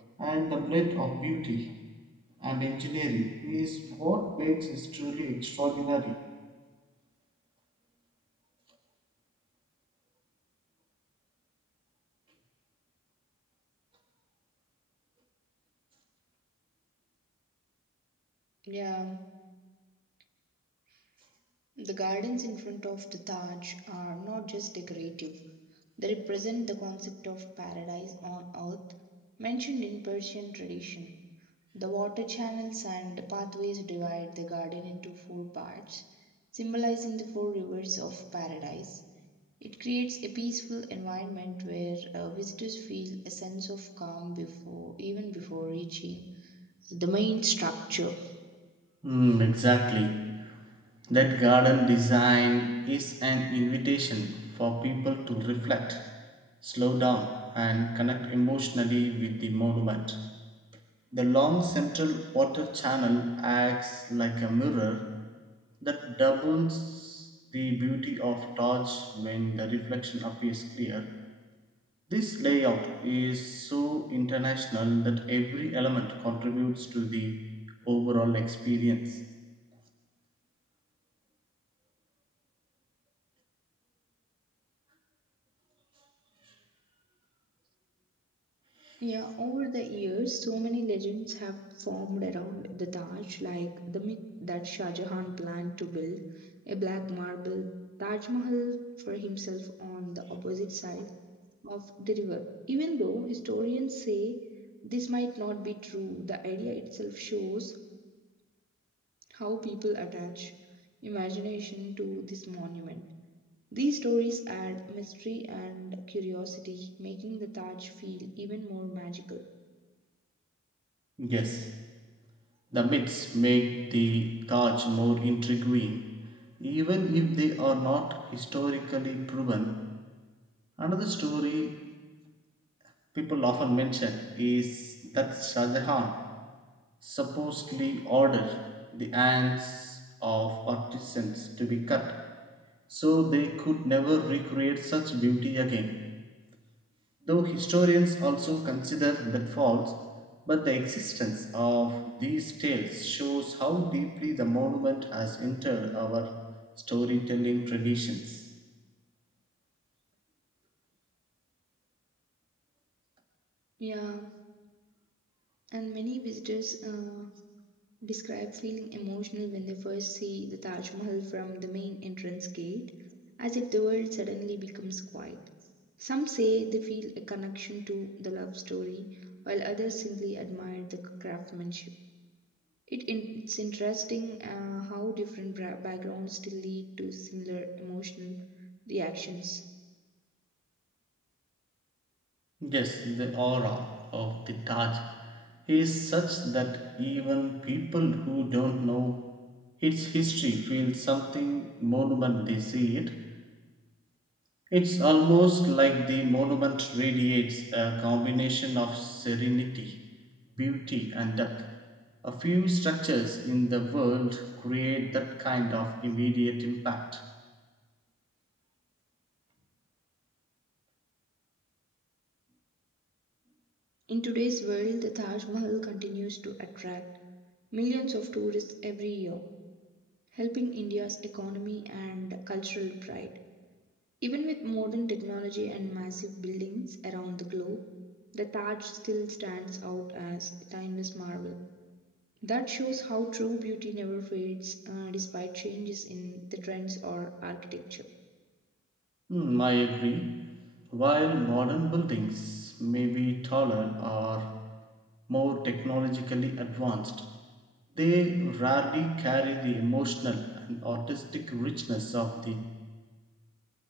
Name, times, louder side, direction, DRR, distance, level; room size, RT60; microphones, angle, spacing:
voice 1, 0.2-1.7 2.4-6.2 49.0-50.6 51.1-56.1 56.6-60.2 61.1-65.1 65.8-71.1 72.1-77.4 77.8-79.2 88.8-89.0 121.2-121.7 122.7-126.1 126.6-129.8 130.8-131.8 133.1-136.2 137.0-138.6 138.9-142.2 142.9-146.0 147.3-149.9 150.5-156.3 156.8-158.5 192.6-199.3 199.8-203.2 204.7-210.0 210.6-211.6 212.2-217.2 249.3-250.5 250.9-254.6 255.3-257.3 258.0-262.6, right 1 dB, 25° right, 4 dB, 1.5 m, -28 dB
voice 2, 18.7-19.2 21.8-25.4 26.0-28.8 29.4-31.1 31.7-36.0 36.5-39.0 39.6-46.3 46.8-48.3 89.0-96.2 96.7-97.7 98.0-98.8 99.1-101.1 101.6-104.4 104.8-107.7 109.3-110.5 111.0-113.0 113.7-119.4 163.8-164.3 165.7-167.4 168.0-172.9 173.4-175.4 176.0-179.1 179.5-181.9 182.9-188.4 188.9-189.6 224.1-227.1 227.7-229.5 230.3-233.3 234.2-237.8 238.3-241.6 242.4-248.1, right 1 dB, 45° right, 5 dB, 2.0 m, -34 dB
26.5 x 24.5 x 9.1 m, 1.4 s
head